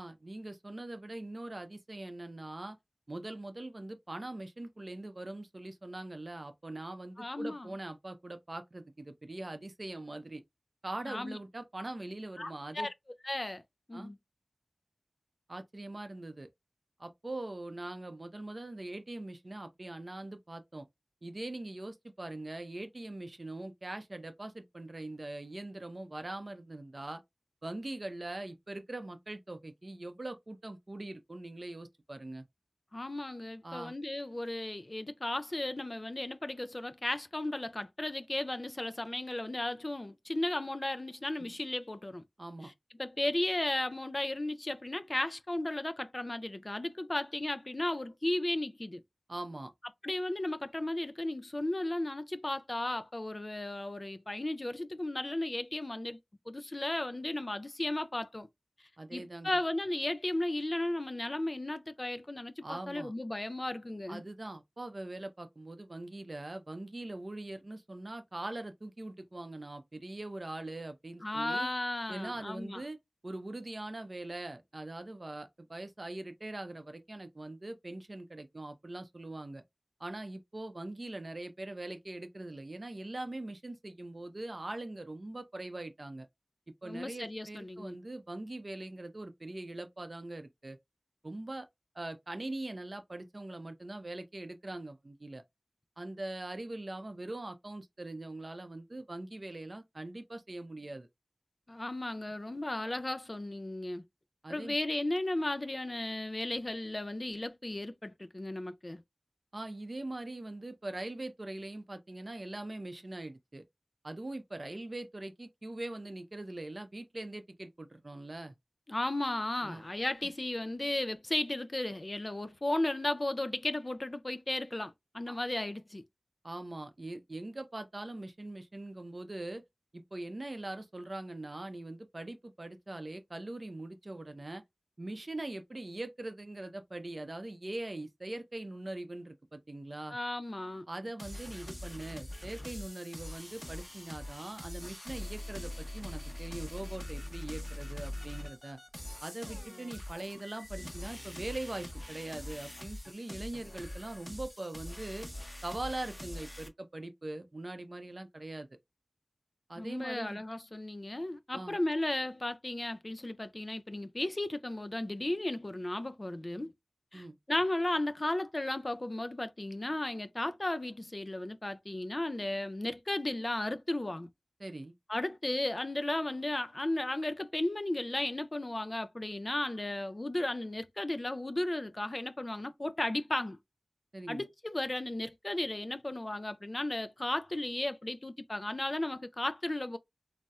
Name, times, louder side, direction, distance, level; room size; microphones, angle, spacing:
voice 1, 0.0-2.8 3.1-10.4 10.8-12.9 13.9-14.1 15.5-16.5 17.0-20.9 21.2-27.2 27.6-32.4 33.6-33.9 41.4-41.5 42.4-42.7 49.3-49.7 59.0-59.5 62.6-63.1 64.1-71.7 72.1-73.0 73.2-79.6 80.0-86.3 86.8-90.8 91.2-91.7 91.9-95.4 96.0-101.1 104.4-104.8 109.5-113.6 114.0-118.5 119.6-119.8 125.3-125.4 126.4-129.6 129.9-134.6 135.0-140.2 140.9-148.8 149.2-155.3 155.6-158.7 159.7-160.4 161.5-161.7 167.1-167.4 174.6-174.9 184.1-184.5, right 2 dB, 60° right, 0.5 m, -42 dB
voice 2, 7.2-7.7 11.1-11.4 12.4-12.9 13.2-13.6 13.9-14.2 32.9-42.2 42.6-42.7 43.0-49.0 50.0-56.2 56.5-58.5 59.1-64.2 71.2-72.8 86.8-88.0 101.7-104.0 104.5-109.0 118.9-126.0 140.1-140.9 159.8-166.7 167.1-174.3 175.1-183.6 184.3-190.0, left 1 dB, 50° left, 0.4 m, -35 dB
sound 1, 141.2-156.7, left 1 dB, 25° left, 0.8 m, -43 dB
4.1 x 2.0 x 2.3 m
wide cardioid pair, 40°, 0 cm